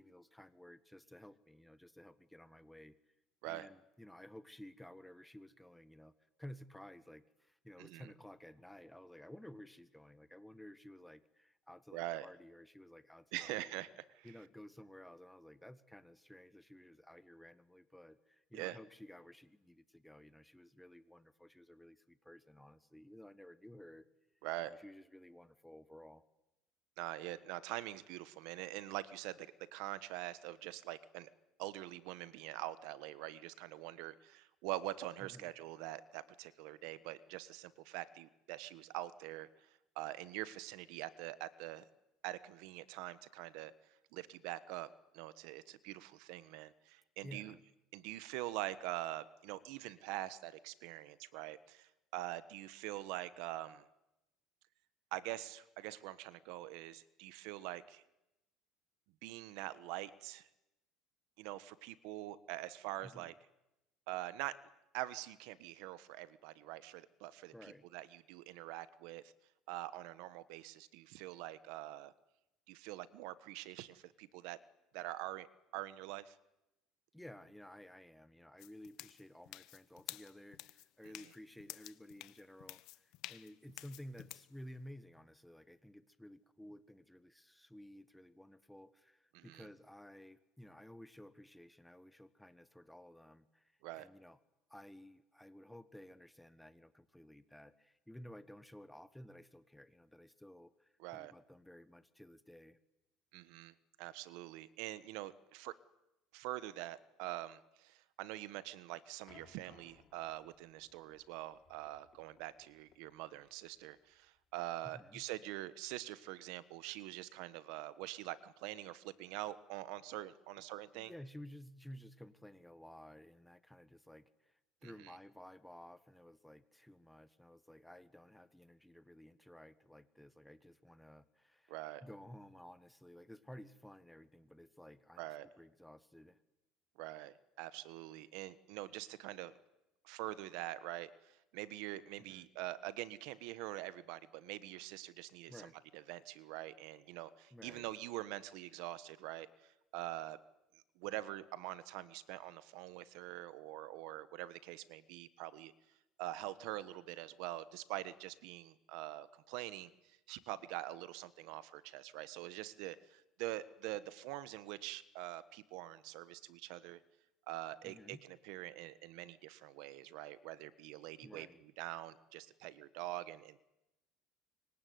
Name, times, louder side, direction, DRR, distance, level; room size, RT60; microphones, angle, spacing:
voice 1, 0.0-2.9 3.4-6.1 6.4-13.6 14.2-24.1 24.7-26.2 35.2-35.5 47.2-47.6 63.0-63.3 67.5-67.9 77.1-94.4 94.7-102.8 114.8-115.2 120.6-120.7 120.9-131.7 132.0-136.4 142.2-142.5 145.5-145.8 147.5-147.9 167.8-168.2 171.2-171.6, left 1 dB, 5° left, 13 dB, 1.3 m, -55 dB
voice 2, 7.8-8.1 11.9-12.3 13.3-14.3 18.5-18.8 24.4-24.7 27.0-31.3 31.6-39.5 40.0-41.8 42.2-43.7 44.1-47.5 47.9-53.8 55.1-58.0 59.2-60.5 61.4-63.3 64.1-64.6 64.9-67.5 67.9-69.3 69.7-72.1 72.7-74.6 74.9-75.5 75.7-76.3 89.3-89.7 93.8-94.1 101.0-101.3 103.3-105.7 106.3-121.1 124.8-124.9 131.7-132.0 135.2-135.5 137.0-139.5 140.0-145.7 145.9-150.4 150.7-155.7 156.2-167.0 167.5-171.5 171.8-173.6, right 16 dB, 75° right, 16 dB, 1.3 m, -44 dB
sound 1, 78.6-84.5, left 17 dB, 60° left, 1.1 m, -51 dB
sound 2, 109.3-114.7, left 8 dB, 35° left, 3.3 m, -66 dB
25.5 x 23.5 x 9.5 m, 0.93 s
cardioid pair, 140°, 0 cm